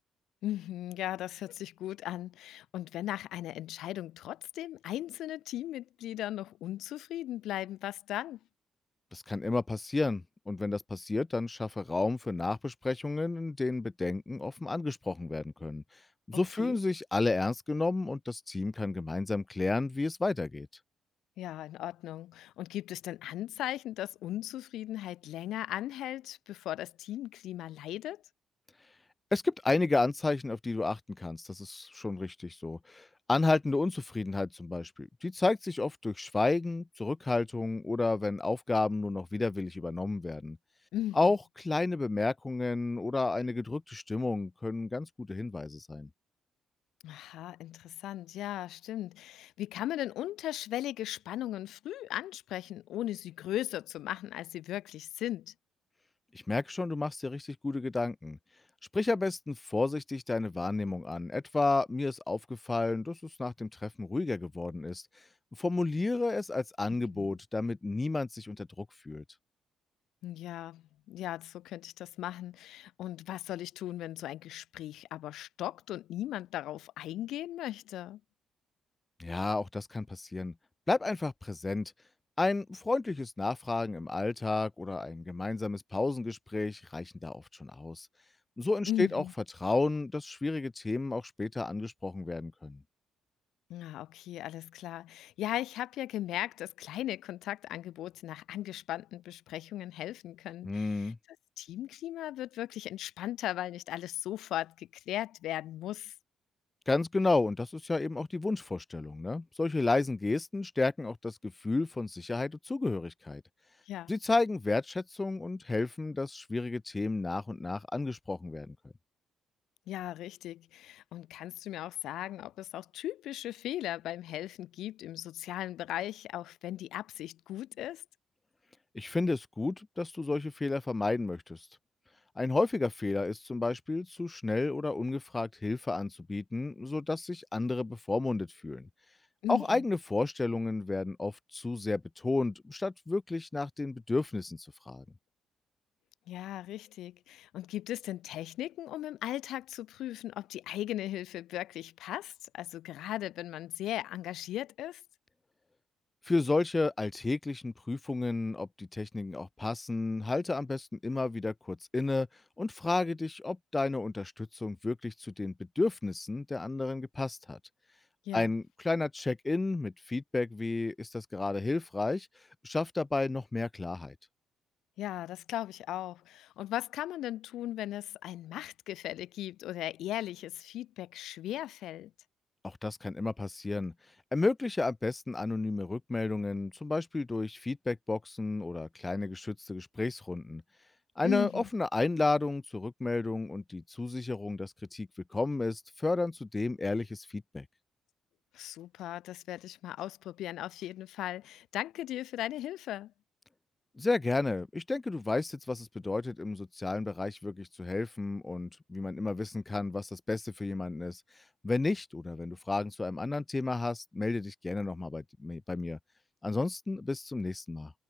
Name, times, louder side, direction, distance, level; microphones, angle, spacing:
voice 1, 0.4-8.4 16.6-16.8 21.4-28.2 40.9-41.3 47.0-55.5 67.1-67.3 70.2-78.2 88.9-89.3 93.7-106.1 113.9-114.1 119.9-128.0 139.4-139.8 146.3-155.0 168.2-168.5 175.0-182.1 191.2-191.7 198.5-203.1, left 13 dB, 85° left, 5.0 m, -38 dB
voice 2, 9.1-16.0 16.3-20.7 29.3-40.6 41.1-46.1 56.3-58.4 58.9-65.2 65.6-69.2 79.2-80.5 80.9-81.9 82.4-88.1 88.6-89.2 89.6-92.8 100.6-101.2 106.9-113.4 114.1-118.7 128.9-131.7 132.4-138.9 139.5-145.0 156.2-162.3 162.6-167.6 168.3-172.3 172.6-174.1 182.6-183.9 184.3-190.6 191.2-197.6 204.0-211.2 211.6-216.0 216.4-217.9, left 3 dB, 20° left, 1.2 m, -32 dB
cardioid pair, 90°, 0 cm